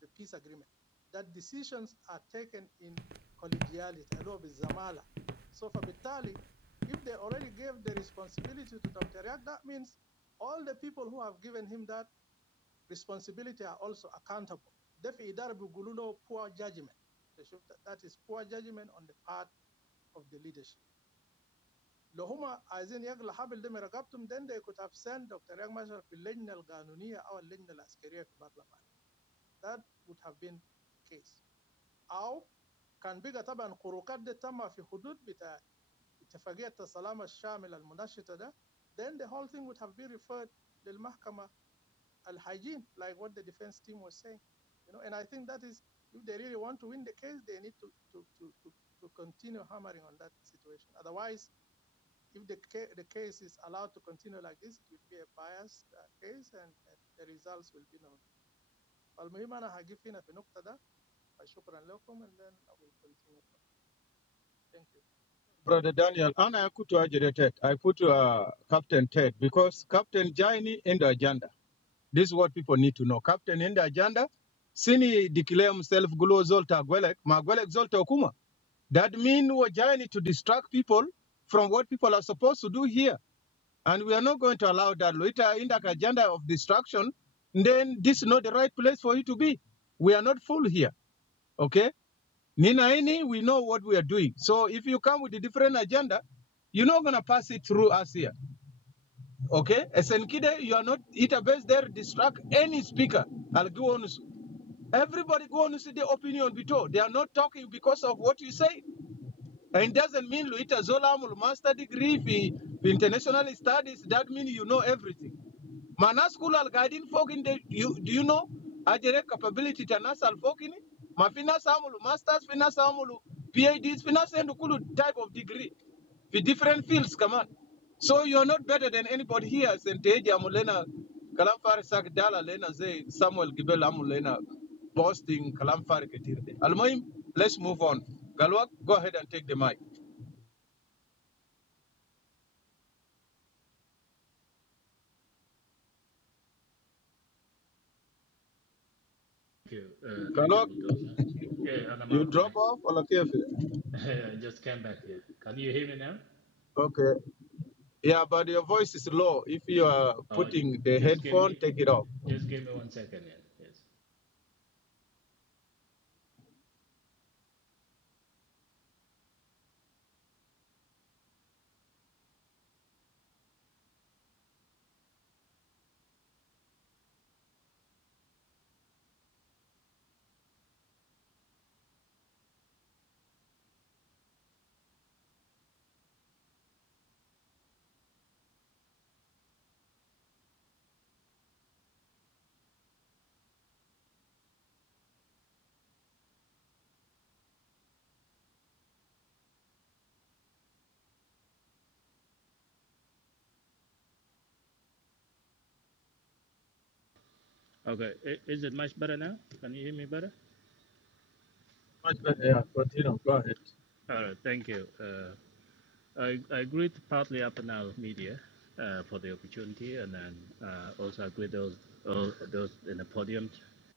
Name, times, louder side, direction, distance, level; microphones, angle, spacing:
voice 1, 0.2-0.6 1.1-3.0 3.4-5.0 5.5-6.4 6.9-9.9 10.4-12.1 12.9-14.6 15.0-16.9 17.4-17.6 17.9-19.5 20.1-20.7 22.1-28.8 29.6-30.6 31.1-31.4 32.1-32.5 33.0-35.6 36.3-38.5 39.0-40.5 40.8-41.5 42.2-44.4 44.9-45.8 46.1-48.5 49.2-50.3 50.6-51.5 52.3-54.8 55.1-58.2 59.2-60.8 61.4-63.4 64.7-64.8, right 1 dB, 20° right, 4.3 m, -47 dB
Walk footsteps, 3.0-9.4, right 2 dB, 50° right, 1.3 m, -41 dB
voice 2, 65.7-71.4 72.1-74.3 74.8-78.3 78.9-81.1 81.5-83.2 83.9-87.1 87.5-89.6 90.0-90.9 91.6-91.9 92.6-96.2 96.7-98.5 99.4-104.6 104.9-109.3 109.7-120.8 121.2-123.2 123.5-125.7 126.3-127.5 128.0-131.1 131.3-134.6 134.9-139.8 150.2-151.8 152.1-154.1 155.1-155.2 156.8-157.2 158.0-162.6 212.0-213.5, left 4 dB, 30° left, 0.4 m, -27 dB
voice 3, 149.7-150.5 150.8-151.2 151.6-152.5 153.9-156.3 160.3-160.6 161.0-161.5 162.3-163.7 207.8-210.4 214.1-215.4 216.2-218.5 218.8-223.7, right 4 dB, 65° right, 0.8 m, -37 dB
head